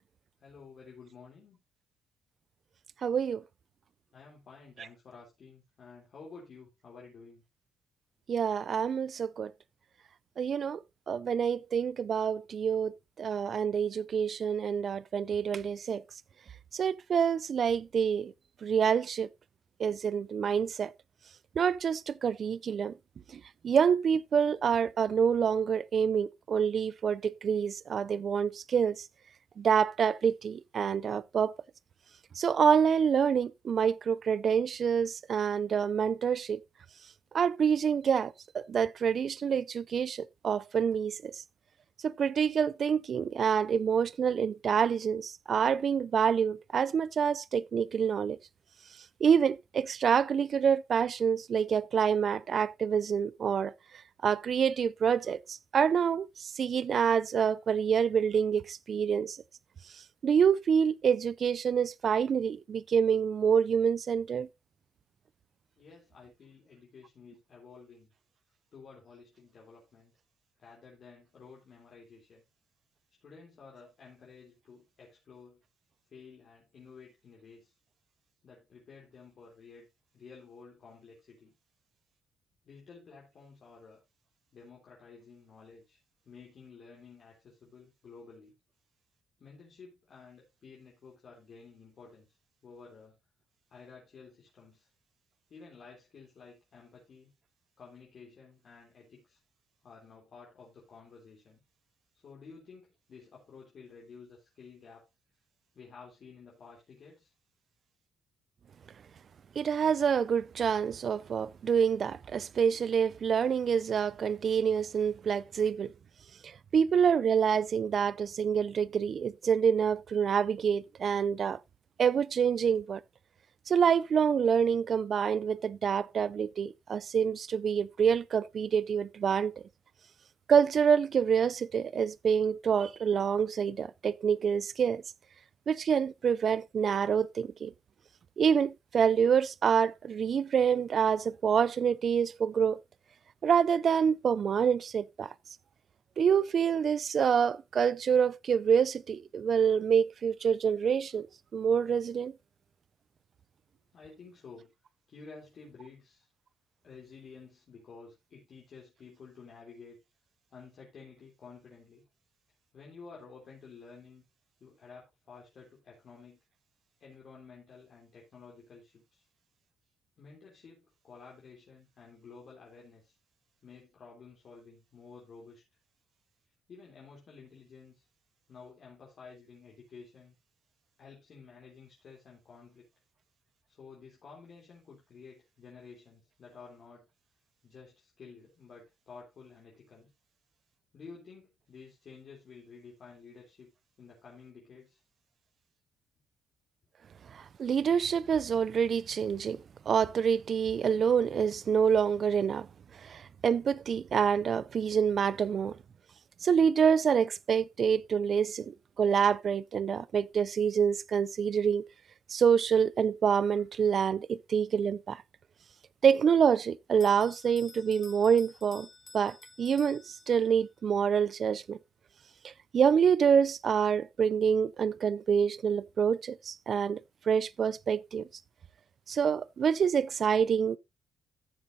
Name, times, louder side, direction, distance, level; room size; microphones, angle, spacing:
voice 1, 0.4-1.6 4.1-7.4 65.8-68.1 68.7-70.1 70.6-72.4 73.2-75.6 76.1-77.7 78.4-79.9 80.1-81.5 82.6-84.0 84.5-86.0 86.2-88.5 89.4-92.3 92.6-93.2 93.7-94.9 95.5-97.3 97.8-99.4 99.8-101.6 102.2-105.0 105.7-107.3 153.9-154.7 155.1-156.3 156.8-160.0 160.5-162.0 162.7-164.2 164.6-166.4 167.0-169.2 170.2-173.1 173.6-175.6 176.7-178.0 178.5-180.3 181.0-182.9 183.7-187.0 187.6-190.1 190.9-193.7 194.0-195.0, left 5 dB, 55° left, 3.4 m, -52 dB
voice 2, 3.0-3.4 8.3-9.5 10.4-16.0 16.7-18.3 18.6-19.3 19.8-20.9 21.6-22.9 23.3-29.1 29.6-31.5 32.4-36.6 37.3-41.4 42.0-48.4 49.2-53.7 54.2-59.4 60.2-64.5 109.6-115.9 116.4-121.6 122.0-123.0 123.7-129.6 130.5-135.0 135.7-137.7 138.4-142.8 143.4-145.3 146.2-151.3 151.5-152.3 197.3-199.6 199.9-202.7 203.0-205.8 206.4-211.8 212.3-215.2 216.0-218.9 219.1-221.8 222.4-227.0 227.3-228.3 229.1-230.8, right 7 dB, 55° right, 0.4 m, -27 dB
Bell, 217.0-220.7, left 2 dB, 20° left, 2.0 m, -53 dB
14.0 x 7.3 x 2.7 m
cardioid pair, 90°, 0 cm